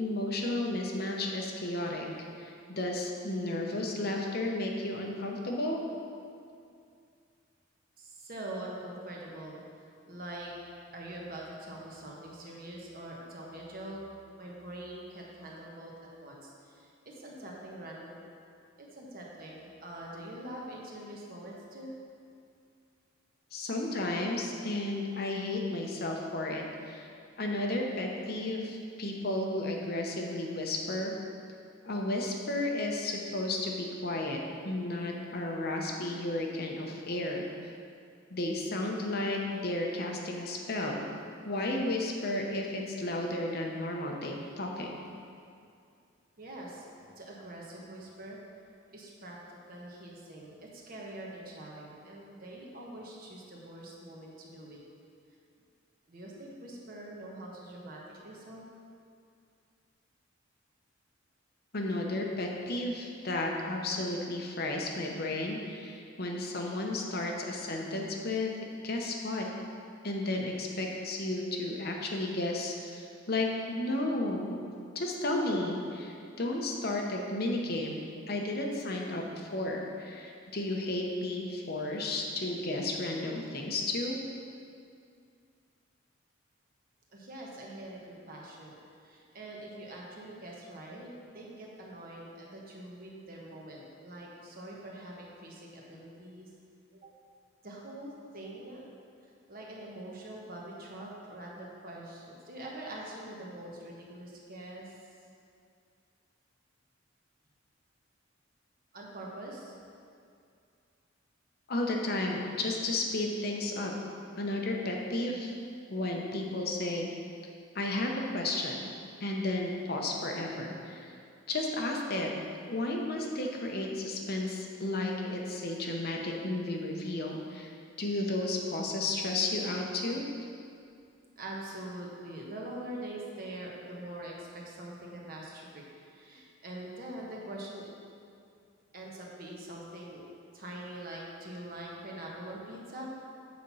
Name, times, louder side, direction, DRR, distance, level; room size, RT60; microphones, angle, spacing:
voice 1, 0.0-2.1 2.4-5.8 23.5-27.1 27.4-31.1 31.8-34.4 34.6-37.4 38.3-41.0 41.4-45.0 61.7-68.5 68.8-69.5 70.0-74.6 74.9-77.9 78.3-84.2 111.7-113.9 114.4-115.5 115.9-117.1 117.7-118.9 119.2-121.1 121.5-122.3 122.7-130.2, left 2 dB, 50° left, 1 dB, 0.8 m, -33 dB
voice 2, 8.0-9.6 10.1-10.5 10.9-14.0 14.4-15.9 16.2-18.1 18.8-21.9 46.4-46.8 47.1-48.4 48.9-54.8 56.1-58.7 87.1-88.7 89.0-96.5 96.9-97.1 97.6-98.9 99.5-105.0 108.9-109.7 131.4-137.9 138.9-140.2 140.5-143.1, right 1 dB, 45° right, -3 dB, 1.2 m, -44 dB
7.8 x 4.4 x 5.5 m, 2.4 s
head